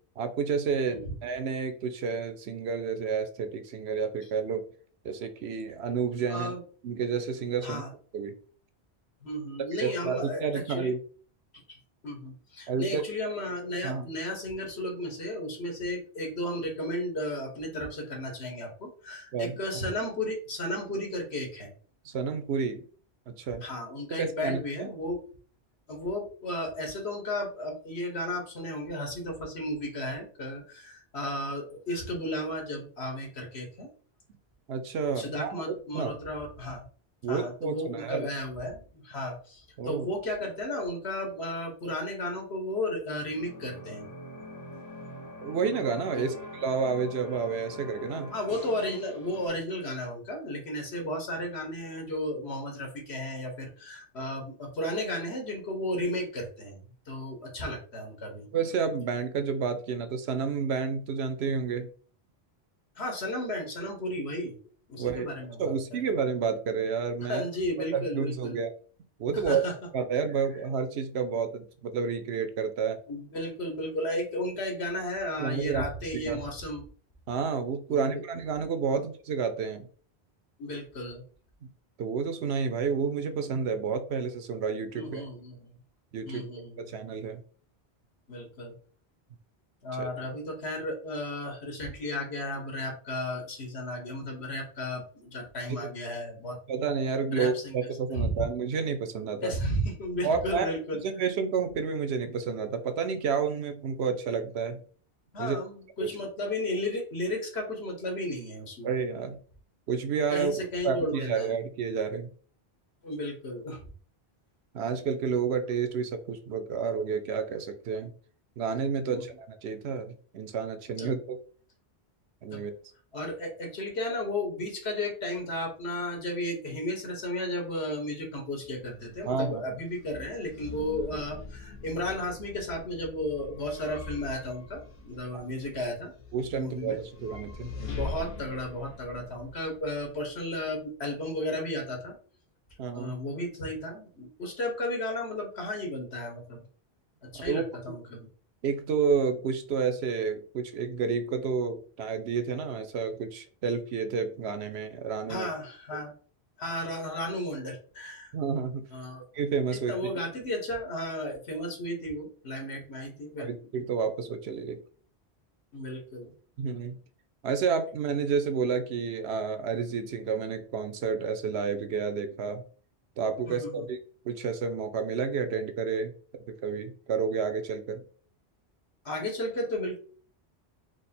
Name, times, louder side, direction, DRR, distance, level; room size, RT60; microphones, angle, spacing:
voice 1, 0.2-4.6 5.0-6.5 6.8-7.8 8.1-8.3 9.8-11.0 12.7-13.0 13.8-14.0 19.3-19.6 22.0-22.8 23.3-23.6 24.1-24.9 34.7-36.2 37.2-38.3 39.8-40.1 45.4-48.3 58.5-61.9 65.0-65.3 65.6-67.4 67.9-68.7 69.2-69.6 69.9-73.0 75.4-75.8 76.1-76.5 77.3-79.9 82.0-85.2 86.1-86.5 86.8-87.4 90.0-90.1 96.7-99.6 100.2-100.7 101.0-104.8 105.4-105.6 106.0-106.1 108.8-109.4 109.9-112.3 114.7-118.1 118.6-121.4 122.4-122.7 129.2-129.6 135.3-135.4 136.3-137.7 142.8-143.1 147.3-147.6 148.6-155.5 158.3-158.9 159.3-159.9 163.4-164.8 166.6-167.0 167.4-172.6 173.2-174.0 174.2-176.1 176.5-178.0, right 6 dB, 75° right, 8 dB, 0.9 m, -30 dB
voice 2, 6.3-6.6 7.6-7.9 9.2-10.9 11.7-11.8 12.0-21.7 23.6-25.2 25.9-33.9 35.2-36.9 37.3-44.1 46.1-46.3 48.3-58.5 63.0-64.6 64.9-65.7 67.2-68.6 69.3-69.7 73.1-76.8 77.9-78.2 78.9-79.0 80.6-81.2 84.9-85.7 86.2-87.0 88.3-88.7 89.8-96.6 97.3-97.8 98.1-98.5 99.4-101.0 105.3-108.9 110.3-111.5 113.0-113.8 119.1-119.2 121.0-121.1 122.5-122.6 123.1-136.1 136.5-137.0 137.8-142.1 142.9-146.6 147.2-148.3 155.3-156.1 156.6-158.3 158.9-159.2 159.7-163.5 165.7-166.3 173.4-173.8 179.0-180.0, left 1 dB, 75° left, 2 dB, 1.6 m, -34 dB
sound 1, 43.1-49.5, equal, 20° left, 1.0 m, -43 dB
sound 2, 128.5-140.7, left 3 dB, 60° left, 0.9 m, -43 dB
4.8 x 2.0 x 4.2 m, 0.43 s
omnidirectional pair, 1.1 m